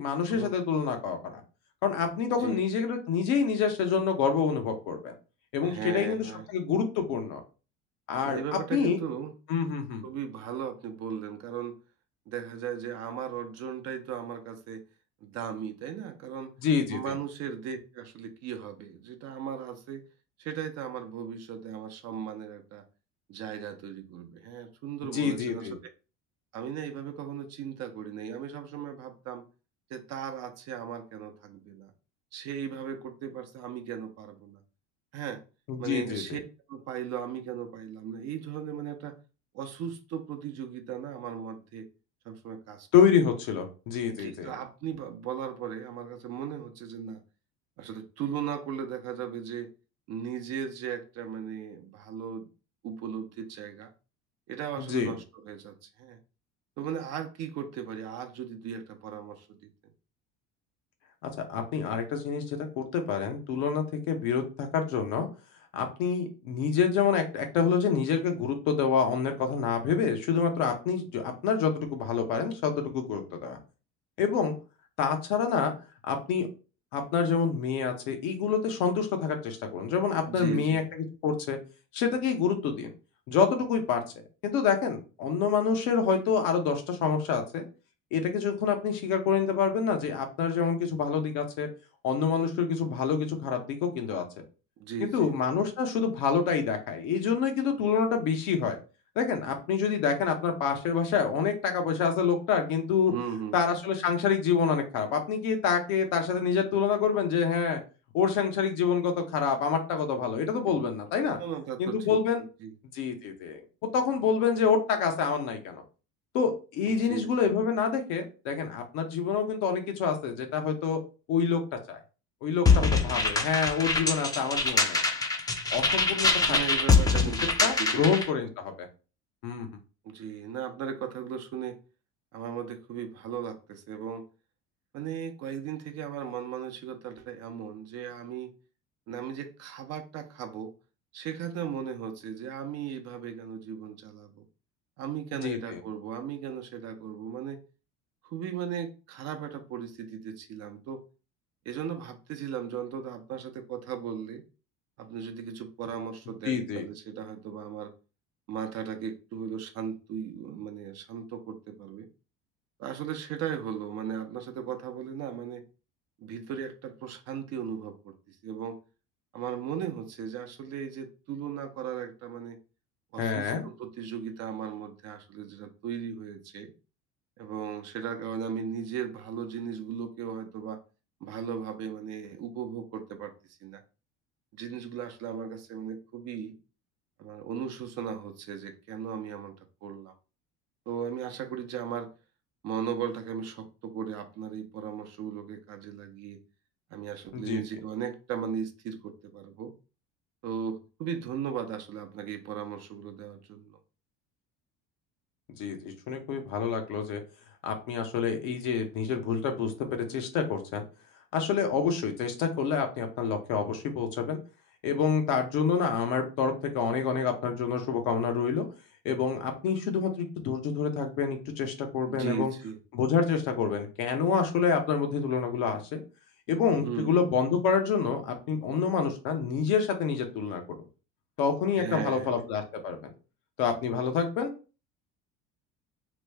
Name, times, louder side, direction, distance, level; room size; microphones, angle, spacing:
voice 1, 0.0-1.4 1.8-5.1 5.5-7.4 8.1-8.4 8.7-9.0 9.5-10.0 16.6-17.1 25.1-25.8 35.7-36.4 42.9-44.5 54.8-55.1 61.2-65.3 65.7-73.6 74.2-74.5 75.0-75.7 76.1-76.5 76.9-81.6 81.9-82.9 83.3-84.0 84.4-87.6 88.1-91.7 92.0-94.2 95.0-98.8 99.2-103.1 103.5-107.8 108.1-111.4 111.8-112.4 112.9-113.6 113.9-115.8 116.3-121.0 121.3-121.6 121.9-122.0 122.4-125.0 125.7-126.6 127.2-127.3 127.6-128.9 129.4-129.7 145.4-145.8 156.4-156.8 173.2-173.6 197.3-197.6 205.6-207.2 207.6-210.8 211.3-214.4 214.8-218.7 219.0-222.5 222.9-226.0 226.5-230.6 231.4-233.0 233.6-234.5, left 6 dB, 75° left, 0.9 m, -27 dB
voice 2, 5.6-6.4 8.2-9.3 10.0-11.7 12.3-14.8 15.2-16.5 16.9-20.1 20.4-22.8 23.3-25.7 26.5-29.4 29.9-31.9 32.3-34.6 35.1-35.4 35.8-36.4 36.7-39.2 39.5-41.9 42.2-42.9 44.1-47.2 47.8-49.7 50.1-52.5 52.8-53.9 54.5-56.2 56.8-59.7 80.3-80.9 94.8-95.4 103.1-103.6 110.6-110.9 111.3-112.2 112.6-112.7 116.9-117.5 122.7-122.8 126.5-127.5 127.8-128.1 130.0-131.8 132.3-134.2 134.9-138.5 139.1-140.7 141.1-144.4 145.0-147.6 148.2-151.0 151.7-154.4 155.0-157.9 158.5-162.1 162.8-165.6 166.2-168.8 169.3-172.6 173.1-176.7 177.4-180.8 181.2-183.3 183.6-183.8 184.5-186.5 187.2-189.5 189.8-190.1 190.9-192.1 192.6-196.4 196.9-199.7 200.4-203.8 222.1-222.8 226.7-227.2 231.8-232.4, right 8 dB, 55° right, 0.7 m, -37 dB
sound 1, 122.7-128.3, left 4 dB, 10° left, 0.5 m, -24 dB
3.0 x 2.1 x 3.3 m
supercardioid pair, 110°, 32 cm